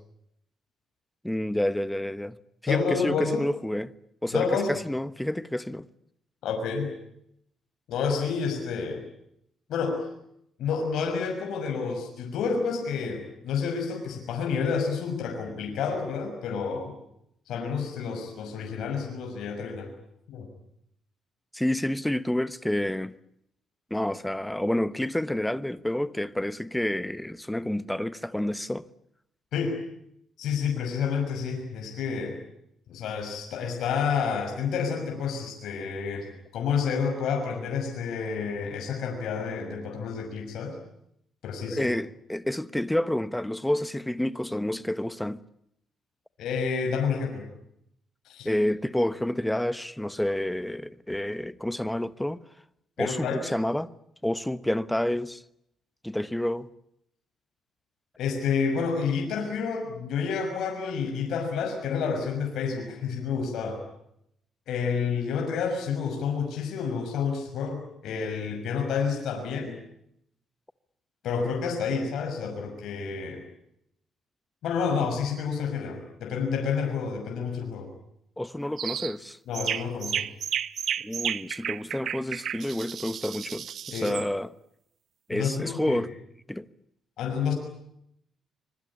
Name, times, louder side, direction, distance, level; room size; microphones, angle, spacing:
voice 1, 1.2-2.4 2.6-3.9 4.2-5.9 21.5-23.1 23.9-28.8 41.7-45.4 48.4-52.4 53.0-53.9 54.2-55.4 56.0-56.7 78.4-79.4 81.0-84.5 85.3-86.1 86.5-86.7, left 1 dB, 5° left, 1.2 m, -29 dB
voice 2, 2.7-3.4 4.3-4.7 6.4-6.9 7.9-9.0 9.7-10.0 10.6-16.9 17.5-19.9 20.3-20.5 29.5-29.8 30.4-32.4 32.9-40.8 41.4-41.9 46.4-47.5 48.2-48.5 53.0-53.5 58.2-63.8 64.7-69.7 71.2-73.4 74.6-77.9 79.5-80.3 83.9-84.1 85.3-86.0 87.2-87.5, left 6 dB, 80° left, 6.2 m, -29 dB
sound 1, 78.8-79.1 79.5-84.3, right 9 dB, 65° right, 1.2 m, -32 dB
25.0 x 23.5 x 8.7 m
cardioid pair, 90°, 0 cm